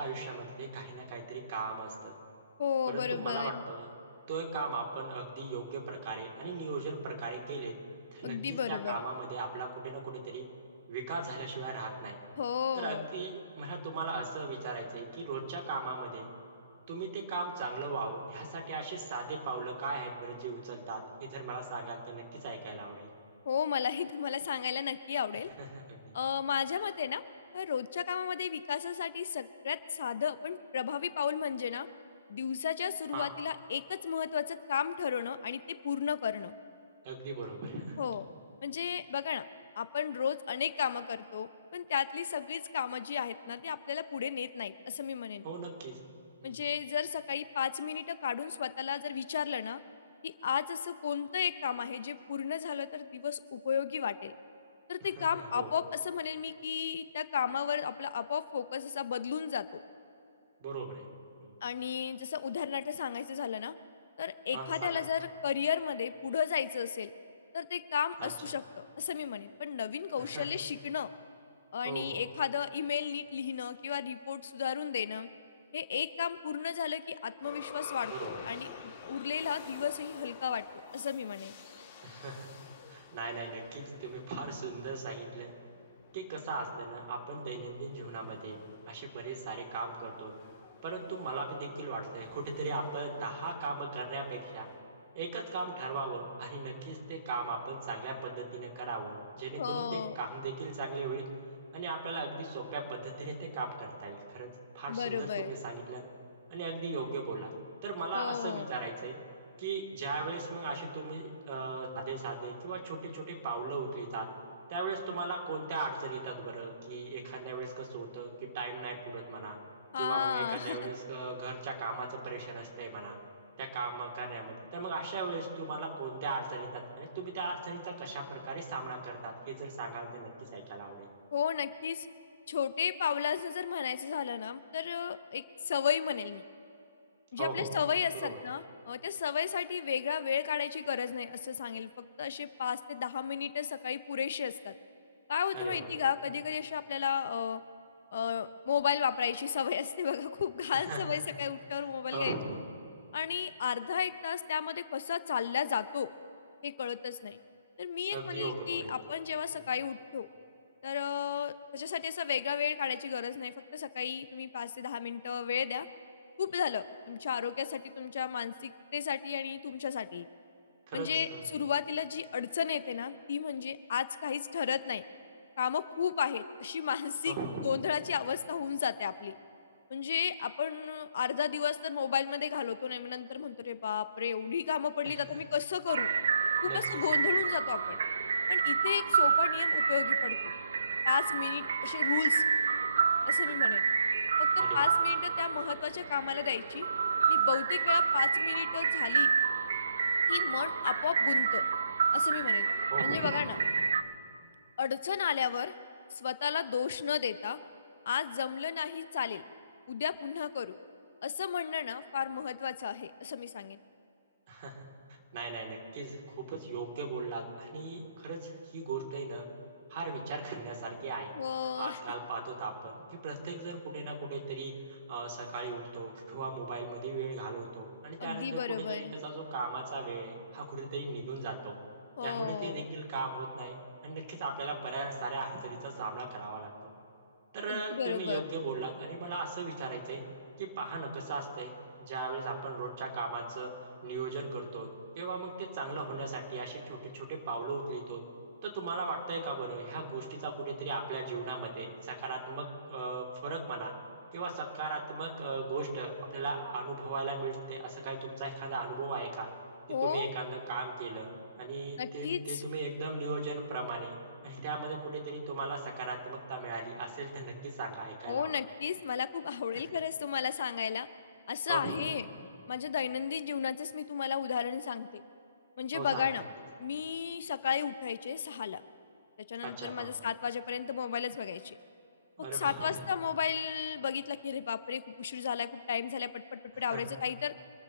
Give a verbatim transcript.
आयुष्यामध्ये काही ना काहीतरी काम असतं. हो, परंतु मला बरोबर. वाटतं, तो एक काम आपण अगदी योग्य प्रकारे आणि नियोजन प्रकारे केले, तर अगदी नक्कीच त्या बरोबर. कामामध्ये आपला कुठे ना कुठेतरी विकास झाल्याशिवाय राहत नाही. तर हो. अगदी मला तुम्हाला असं विचारायचं आहे, की रोजच्या कामामध्ये तुम्ही ते काम चांगलं व्हावं, ह्यासाठी अशी साधी पावलं काय आहेत बरं जे उचलतात? हे जर मला सांगाल तर नक्कीच ऐकायला आवडेल. हो, मलाही तुम्हाला सांगायला नक्की आवडेल. अगदी. अ, माझ्या मते ना, तर रोजच्या कामामध्ये विकासासाठी सगळ्यात साधं पण प्रभावी पाऊल म्हणजे ना, दिवसाच्या हां, सुरुवातीला एकच महत्त्वाचं काम ठरवणं आणि ते पूर्ण करणं. अगदी बरोबर. हो, म्हणजे बघा ना, आपण रोज अनेक कामं करतो, पण त्यातली सगळीच कामं जी आहेत ना, ती आपल्याला पुढे नेत नाहीत, असं मी म्हणेन. हो, नक्कीच. हं, हं. म्हणजे जर सकाळी पाच मिनिटं काढून स्वतःला जर विचारलं ना, की आज असं कोणतं एक काम आहे जे पूर्ण झालं तर दिवस उपयोगी वाटेल. तर ते काम हो, आपोआप असं म्हणेल मी, की त्या कामावर आपला आपोआप फोकस असा बदलून जातो. बरोबर आहे. हं. आणि जसं उदाहरणार्थ सांगायचं झालं ना, तर हां, एखाद्याला सांगा ना. जर करिअरमध्ये पुढं जायचं असेल, तर ते काम असू अच्छा. शकतं, असं मी म्हणेन. पण नवीन कौशल्य शिकणं हो, आणि हो. एखादं ईमेल नीट लिहिणं किंवा रिपोर्ट सुधारून देणं, हे एक काम पूर्ण झालं की आत्मविश्वास वाढतो आणि बरोबर. उ उरलेला दिवसही हलका वाटतो, असं मी म्हणेन. नाही, नाही. नक्कीच तुम्ही फार सुंदर सांगितलं, की कसं असतं ना, आपण दैनंदिन जीवनामध्ये असे बरेच सारे काम करतो. परंतु मला बी देखील वाटतंय कुठेतरी आपण दहा कामं करण्यापेक्षा एकच काम ठरवावं आणि नक्कीच ते काम आपण चांगल्या पद्धतीने करावं. जेणेकरून ते हो, काम देखील चांगले होईल आणि आपल्याला अगदी सोप्या पद्धतीने ते काम करता येईल. खरंच फार सुंदर बरोबर. तुम्ही सांगितलं आणि अगदी योग्य बोललात. तर मला असं हो. विचारायचंय, की ज्यावेळेस मग असे तुम्ही अ, साधे-साधे किंवा छोटे-छोटे पावलं उचलतात, त्यावेळेस तुम्हाला कोणत्या अडचणी येतात बरं? की एखाद्या वेळेस कसं होतं, की टाईम नाही पुरत म्हणा किंवा मग हां. एखाद्या वेळेस अ, घरच्या कामाचं प्रेशर असतंय म्हणा, त्या काम करण्यामध्ये. तर मग अशा वेळेस तुम्हाला कोणत्या अडचणी येतात आणि तुम्ही त्या अडचणीचा कशाप्रकारे सामना करतात? हे जर सांगाल तर नक्कीच ऐकायला आवडेल. हो, नक्कीच. छोटे पावलाचं जर म्हणायचं झालं ना, तर अ, एक सवय म्हणेल मी. जे हो, आपल्या हो. सवयी असतात बरोबर. ना, अ, त्या सवयीसाठी वेगळा वेळ काढायची गरज नाही, असं सांगेल. फक्त असे पाच ते दहा मिनिटं सकाळी पुरेसे असतात. काय होतं अरे वाह! माहिती का, कधी-कधी अशा आपल्याला अ, अ, मोबाईल वापरायची सवय असते बघा, खूप घाण सवय सकाळी उठल्यावर मोबाईल हो, घ्यायची हो. आणि अर्धा एक तास त्यामध्ये कसा चालला जातो, हे कळतच नाही. तर मी एक अगदी म्हणेल, योग्य की बोललात. आपण जेव्हा सकाळी उठतो, तर अ, त्याच्यासाठी असा वेगळा वेळ काढायची गरज नाही. फक्त सकाळी तुम्ही पाच ते दहा मिनिटं वेळ द्या. खूप झालं. तुमच्या आरोग्यासाठी, तुमच्या मानसिकतेसाठी आणि तुमच्यासाठी. म्हणजे खरंच हं, हं. सुरुवातीला जी अडचण येते ना, ती म्हणजे आज काहीच ठरत नाही. कामं खूप आहेत, अशी हो, मानसिक हो. गोंधळाची अवस्था होऊन जाते आपली. म्हणजे आपण अर्धा दिवस तर मोबाईलमध्ये घालवतो आणि नंतर म्हणतो, "अरे बापरे! एवढी कामं पडलीत, आता मी कसं करू?" खूप असं नक्कीच. गोंधळून जातो आपण. पण इथे एक सोपा नियम उपयोगी पडतो. पाच मिनिट असे रूल्स असं मी म्हणेन. फक्त अरे पाच वाह! मिनिटं त्या महत्त्वाच्या कामाला द्यायची आणि बहुतेक वेळा पाच मिनिटं झाली, की मन आपोआप गुंतं, असं मी म्हणेन. हो, म्हणजे बघा ना, हो. अडचण आल्यावर स्वतःला दोष न देता, "आज जमलं नाही चालेल, उद्या पुन्हा करू." असं म्हणणं ना फार महत्त्वाचं आहे, असं मी सांगेन. नाही, नाही. नक्कीच खूपच योग्य बोललात आणि खरंच ही गोष्ट आहे ना, फार विचार करण्यासारखी आहे. हो. आजकाल पाहतो आपण, की प्रत्येकजण कुठे ना कुठेतरी अ, सकाळी उठतो किंवा मोबाईलमध्ये वेळ घालवतो आणि अगदी त्यानंतर कुठेतरी बरोबर. त्याचा जो कामाचा वेळ आहे, हा कुठेतरी निघून जातो. त्यामुळे ते हो. देखील काम होत नाही आणि नक्कीच आपल्याला बऱ्याच साऱ्या अडचणीचा सामना करावा लागतो. तर अ, अगदी तुम्ही बरोबर. योग्य बोललात आणि मला असं विचारायचंय, की पहा ना कसं असतंय, ज्यावेळेस आपण रोजच्या कामाचं नियोजन करतो किंवा मग ते चांगलं होण्यासाठी असे छोटे-छोटे पावलं उचलितो. तर तुम्हाला वाटतंय का बरं ह्या गोष्टीचा कुठेतरी आपल्या जीवनामध्ये सकारात्मक अ, फरक म्हणा किंवा सकारात्मक अ, गोष्ट आपल्याला अनुभवायला मिळते, असं काही तुमचा एखादा अनुभव आहे का? की हो, तुम्ही एखादं काम केलं आणि ते ते नक्कीच. तुम्ही एकदम नियोजनप्रमाणे आणि त्यामध्ये कुठेतरी तुम्हाला सकारात्मकता मिळाली असेल तर नक्कीच सांगा, ऐकायला हो, आवडेल. नक्कीच. मला खूप आवडेल खरंच तुम्हाला सांगायला. असं हो, हो. आहे, माझ्या दैनंदिन जीवनाचंच मी तुम्हाला उदाहरण सांगते. म्हणजे हो, बघा सांगा ना, नक्कीच. मी सकाळी उठायचे सहा ला. त्याच्यानंतर अच्छा. माझं हां. सात वाजेपर्यंत मोबाईलच बघायचे. मग अरे सात बापरे! वाजता मोबाईल बघितला, की अरे बापरे! खूप उशीर झालाय, खूप टाईम झालाय, पटपट, पटपट आवरायचं काही तर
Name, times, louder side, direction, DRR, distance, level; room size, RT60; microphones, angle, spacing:
voice 1, 0.0-2.2 2.9-3.9 4.3-7.7 8.1-10.5 10.9-12.2 12.7-16.3 16.9-23.1 25.6-26.1 33.1-33.3 37.0-38.0 45.4-46.0 46.4-46.6 55.0-55.7 60.6-61.1 61.4-61.5 64.5-65.0 68.2-68.3 70.2-70.5 71.8-72.2 78.0-78.3 82.0-82.5 82.9-85.5 86.1-88.6 88.9-90.3 90.8-94.7 95.1-101.2 101.7-104.5 104.7-106.0 106.5-107.5 107.8-109.2 109.6-114.3 114.7-119.6 120.0-123.2 123.6-131.1 137.4-137.8 138.1-138.4 145.5-145.9 150.7-151.2 151.8-152.6 158.1-159.0 170.9-171.5 177.3-177.7 186.6-186.8 187.1-187.2 194.6-194.9 202.9-203.4 214.5-214.9 215.3-219.4 219.9-221.3 221.7-231.7 232.2-236.9 237.5-240.2 240.6-241.7 242.0-243.7 244.0-244.9 245.1-248.2 248.6-253.9 254.3-259.5 259.9-261.3 261.6-264.2 264.4-268.5 269.7-270.0 271.7-272.1 275.9-276.3 279.6-280.1 282.4-282.9 286.7-287.0, right 3 dB, 45° right, 0 dB, 3.3 m, -38 dB
voice 2, 2.6-3.6 8.2-9.0 12.4-13.1 23.5-25.5 26.1-27.2 27.5-31.9 32.3-36.5 38.0-38.2 38.6-39.4 39.8-45.5 46.4-49.8 50.2-54.3 54.9-59.8 61.6-63.8 64.2-67.1 67.5-71.1 71.7-75.3 75.7-80.7 80.9-81.5 99.6-100.1 104.9-105.5 108.1-108.7 119.9-120.8 131.3-132.1 132.5-136.4 137.3-144.7 145.3-147.6 148.1-152.4 153.1-156.1 156.6-157.4 157.8-160.3 160.8-165.9 166.4-170.3 170.9-175.0 175.6-177.4 177.6-179.3 179.9-186.1 186.6-188.0 188.5-190.5 191.1-192.4 193.3-193.8 194.4-196.9 197.3-199.3 200.3-201.6 202.1-202.7 203.0-203.6 204.8-205.7 206.1-207.6 208.1-209.4 209.9-210.8 211.2-213.8 221.4-222.0 228.2-229.1 232.2-232.8 237.7-238.4 259.9-260.3 262.0-262.6 268.3-271.1 271.5-272.2 272.7-275.2 275.8-276.5 276.8-278.8 279.5-281.8 282.5-287.5, left 8 dB, 60° left, 13 dB, 0.6 m, -33 dB
sound 1, 77.4-94.8, left 7 dB, 35° left, 3.0 m, -51 dB
sound 2, 185.9-204.0, right 5 dB, 70° right, 0.7 m, -29 dB
25.5 x 14.0 x 3.2 m, 2.7 s
hypercardioid pair, 145°, 0 cm